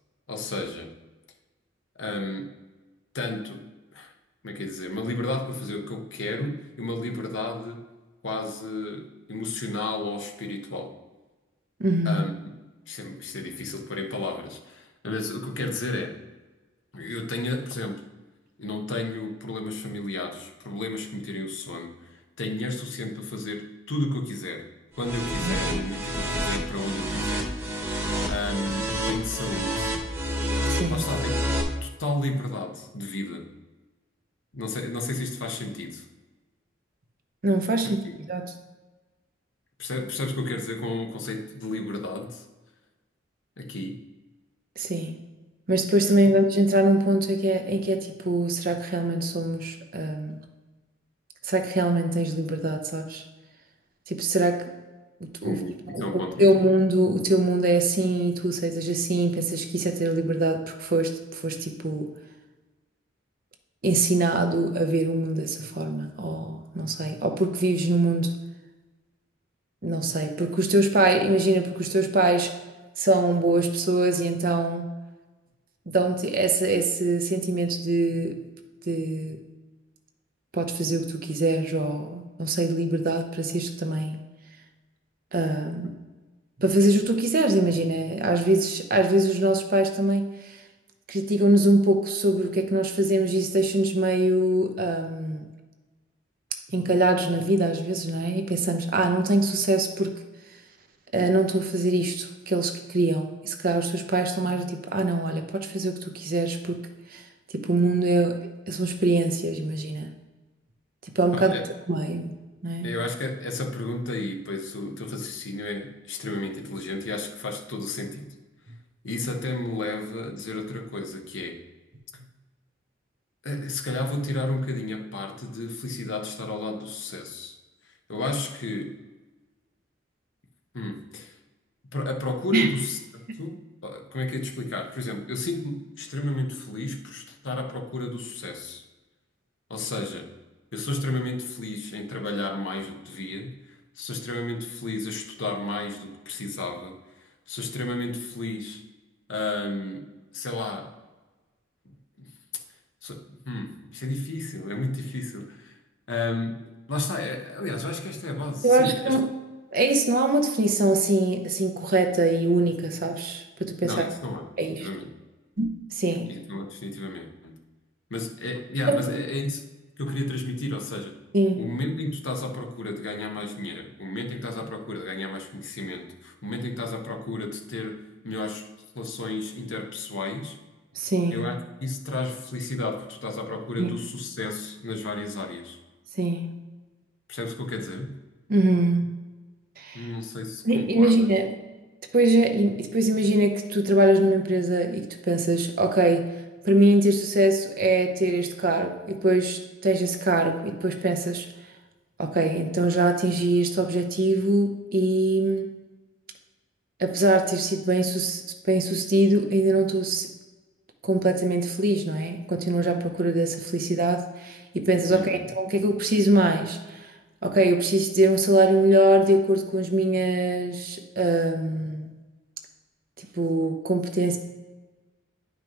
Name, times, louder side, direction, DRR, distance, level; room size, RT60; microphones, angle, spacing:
voice 1, 0.3-0.9 2.0-2.5 3.1-3.6 3.9-4.1 4.4-7.8 8.2-10.9 12.0-12.5 12.9-16.1 16.9-18.0 18.6-24.7 25.0-27.5 28.3-29.9 30.9-31.4 31.8-33.5 34.5-36.0 38.0-38.2 39.8-42.4 43.6-44.0 46.2-46.3 55.4-56.5 85.8-85.9 111.3-111.7 112.8-118.3 119.0-121.6 123.4-127.5 128.1-128.9 130.7-131.4 131.9-133.0 133.4-138.8 139.7-140.3 140.7-143.5 144.0-147.0 147.5-148.8 149.3-150.1 150.3-150.9 151.8-152.3 153.0-155.8 156.1-159.2 163.8-165.1 166.3-167.6 168.1-169.6 170.0-171.1 171.6-178.7 178.9-180.6 181.3-185.8 187.3-188.1 189.9-191.3 215.1-215.4, left 2 dB, 85° left, 3 dB, 1.1 m, -32 dB
voice 2, 11.8-12.2 25.4-25.5 30.7-31.0 37.4-38.0 38.3-38.5 44.8-45.1 45.7-50.4 51.4-53.2 54.1-54.6 55.4-55.6 55.9-56.1 56.4-62.1 63.8-68.3 69.8-72.5 73.0-74.8 75.9-78.4 78.9-79.4 80.5-84.2 85.3-85.9 86.6-90.3 91.1-95.5 96.7-100.1 101.1-106.8 107.1-107.2 107.5-108.4 108.7-110.1 111.1-111.5 111.9-112.3 112.6-112.9 132.5-132.7 158.6-159.3 159.7-164.1 164.6-164.9 165.6-166.3 168.9-169.0 171.3-171.7 181.0-181.4 183.8-183.9 186.2-186.5 188.5-189.0 189.8-190.1 190.6-191.5 192.1-196.3 196.6-201.5 202.2-205.7 207.0-210.3 211.0-217.0 217.4-222.1 223.3-224.4, right 1 dB, 50° right, 6 dB, 0.8 m, -23 dB
sound 1, 25.0-31.6, equal, 15° right, 1.2 m, -29 dB
10.5 x 5.2 x 3.1 m, 1.2 s
head